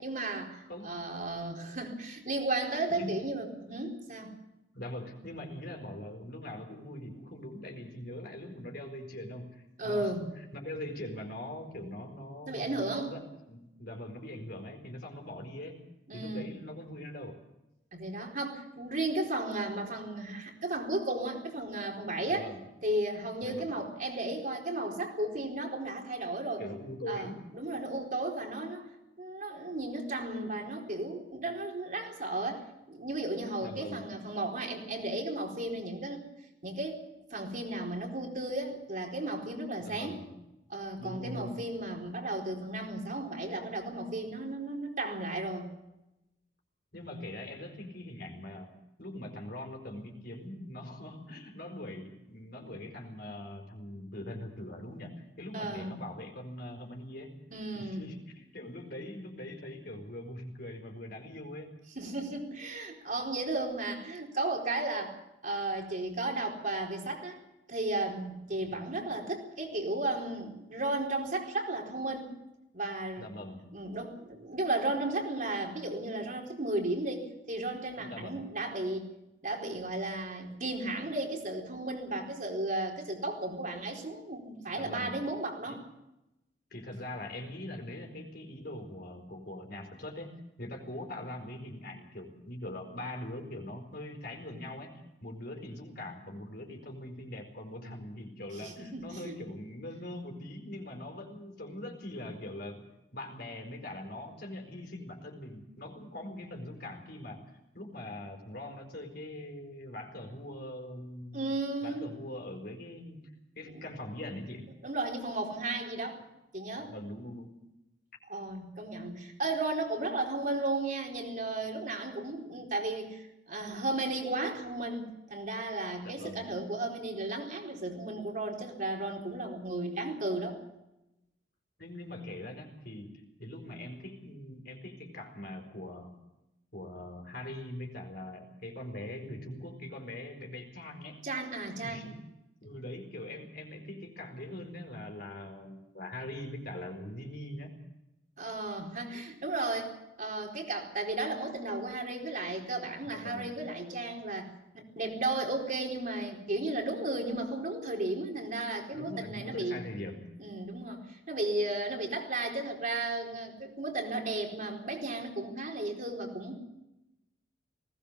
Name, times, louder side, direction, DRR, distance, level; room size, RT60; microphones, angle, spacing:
voice 1, 0.0-4.3 9.8-10.3 12.5-13.1 16.1-16.5 17.9-22.5 22.8-26.6 27.1-28.9 29.2-36.2 36.6-40.2 40.7-45.7 55.5-56.0 57.5-58.1 61.9-67.4 67.7-72.3 72.7-73.3 73.7-79.1 79.4-85.8 98.5-99.4 111.3-112.2 113.7-113.8 114.8-116.2 116.5-116.9 118.3-130.5 141.2-142.1 148.4-154.5 154.7-159.8 160.4-166.6, right 2 dB, 50° right, 1 dB, 4.3 m, -34 dB
voice 2, 2.9-3.2 4.7-15.8 16.1-17.4 22.3-22.6 23.4-23.8 26.6-27.5 33.6-34.1 39.8-40.3 41.0-41.7 46.9-48.7 49.0-57.4 57.7-61.8 68.7-68.8 73.2-73.6 77.9-78.5 82.1-82.2 84.7-85.2 85.7-85.8 86.7-102.8 103.1-111.5 111.8-113.2 113.5-114.7 116.8-117.5 126.0-126.5 131.8-136.1 136.7-141.2 141.7-142.3 142.6-147.8 153.0-153.6 158.9-160.3, left 1 dB, 60° left, 1 dB, 4.6 m, -42 dB
20.0 x 18.5 x 7.0 m, 0.91 s
head